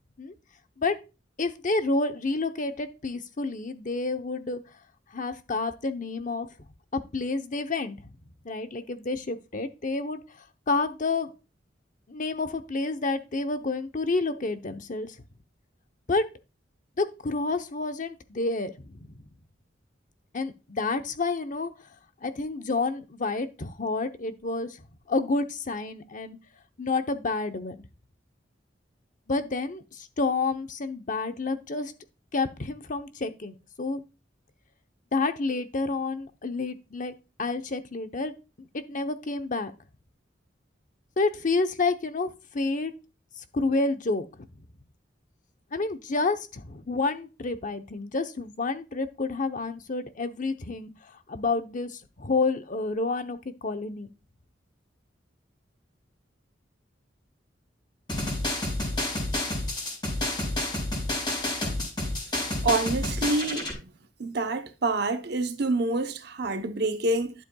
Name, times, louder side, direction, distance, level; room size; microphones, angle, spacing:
voice 1, 1.4-4.6 5.1-6.5 6.9-8.0 8.4-10.2 10.7-11.3 12.1-15.2 16.1-16.3 17.0-19.2 20.3-21.7 22.2-24.7 25.1-26.4 26.8-27.8 29.3-31.9 32.3-34.0 35.1-37.1 37.4-38.3 38.6-39.7 41.2-42.9 43.5-44.5 45.7-54.1, left 3 dB, 45° left, 0.8 m, -29 dB
sound 1, 58.1-63.7, left 1 dB, 25° left, 4.7 m, -29 dB
voice 2, 62.6-63.7 64.2-67.3, right 2 dB, 60° right, 0.8 m, -27 dB
11.5 x 7.6 x 2.3 m
head